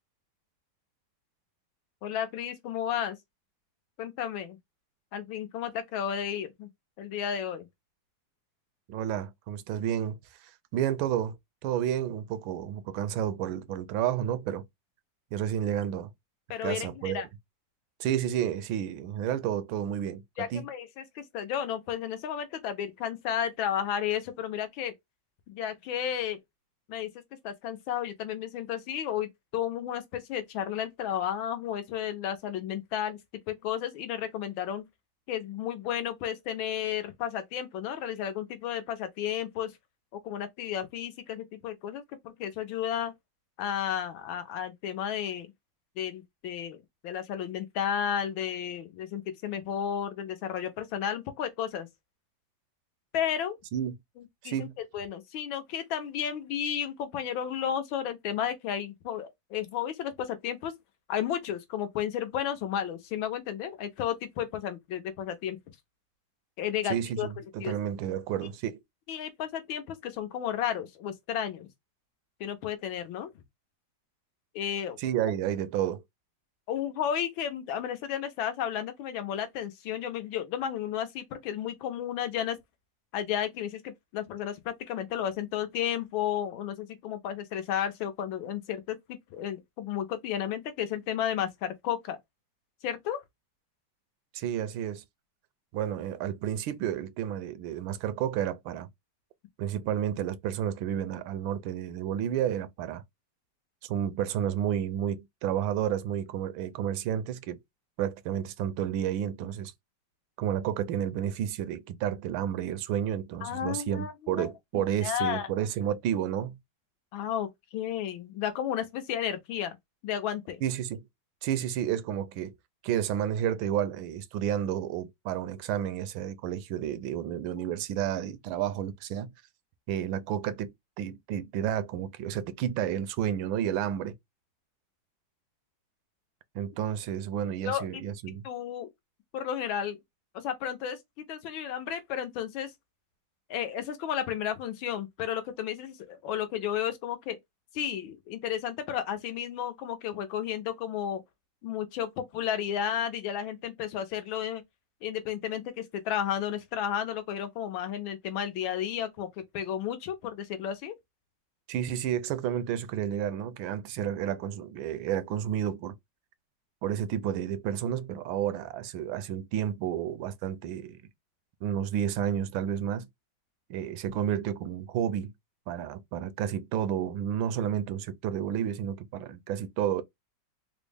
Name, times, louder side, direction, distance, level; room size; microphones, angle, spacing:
voice 1, 2.0-3.2 4.0-4.6 5.1-6.7 7.0-7.7 16.5-17.3 20.4-24.9 25.5-26.4 26.9-27.1 27.4-33.2 33.5-34.8 35.3-39.7 40.2-43.1 43.6-45.5 46.0-51.9 53.1-53.6 54.2-60.7 61.1-65.6 66.6-67.3 67.6-67.8 69.1-71.7 72.4-73.3 74.5-75.0 76.7-82.6 83.1-92.2 92.8-93.2 113.4-115.5 117.1-119.8 120.0-120.6 137.6-138.0 138.4-138.9 139.3-140.0 140.3-141.0 141.3-142.7 143.5-147.4 147.7-151.2 151.6-154.6 155.0-161.0, left 9 dB, 90° left, 1.5 m, -33 dB
voice 2, 8.9-10.2 10.7-11.4 11.6-14.6 15.3-16.1 16.6-17.2 18.0-20.2 20.5-20.7 53.7-54.0 54.4-54.7 66.9-68.8 75.0-76.0 94.3-95.0 95.7-98.9 99.6-103.0 103.8-107.6 108.0-109.7 110.4-116.6 120.6-121.0 121.4-122.6 122.8-129.3 129.9-134.1 136.5-138.4 161.7-165.9 166.8-171.0 171.6-173.1 173.7-175.3 175.7-180.0, right 10 dB, 85° right, 1.3 m, -31 dB
4.0 x 2.0 x 3.3 m
omnidirectional pair, 2.1 m